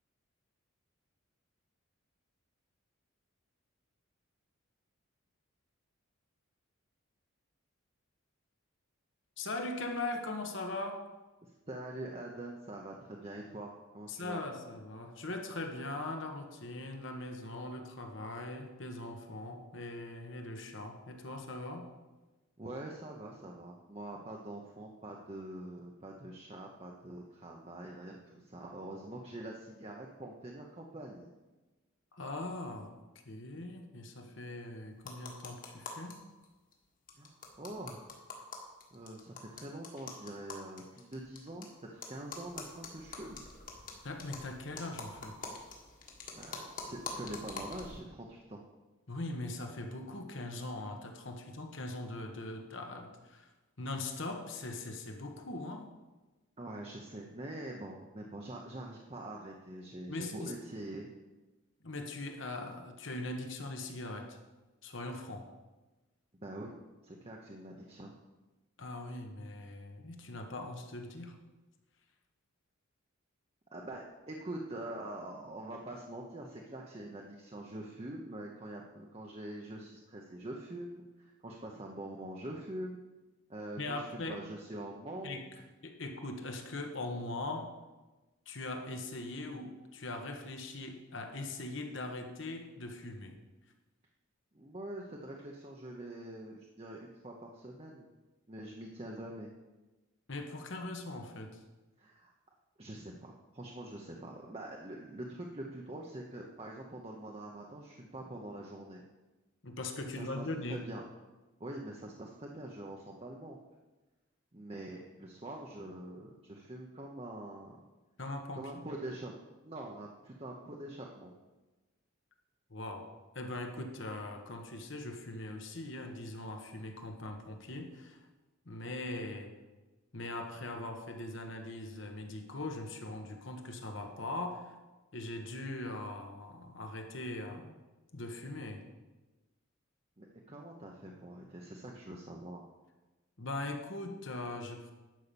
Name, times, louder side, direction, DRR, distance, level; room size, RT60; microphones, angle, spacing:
voice 1, 9.4-11.0 14.1-21.9 32.1-32.9 33.2-36.2 44.0-45.4 49.1-53.5 53.8-55.9 60.1-60.5 61.8-64.4 64.8-65.5 68.8-71.3 83.8-84.4 85.2-85.5 85.8-87.7 88.5-93.4 100.3-101.6 109.6-110.8 118.2-118.8 122.7-123.1 123.3-128.2 128.6-129.6 130.1-134.8 135.1-137.8 138.1-138.8 143.4-144.9, left 2 dB, 60° left, 4 dB, 1.3 m, -41 dB
voice 2, 11.4-14.4 22.6-31.3 37.1-38.0 38.9-43.4 46.3-48.6 56.6-61.1 66.4-66.7 67.0-68.1 73.7-83.0 83.5-85.6 94.5-98.1 98.5-99.5 102.0-102.3 102.8-109.0 110.1-111.1 111.6-113.6 114.5-117.8 118.6-119.3 119.6-121.3 140.2-142.6, right 1 dB, 25° right, 0 dB, 0.8 m, -44 dB
sound 1, 35.0-36.1 36.4-36.5 36.7-36.8 37.1-41.6 42.0-48.0, left 4 dB, 40° left, 1.6 m, -45 dB
11.0 x 5.6 x 7.0 m, 1.1 s
head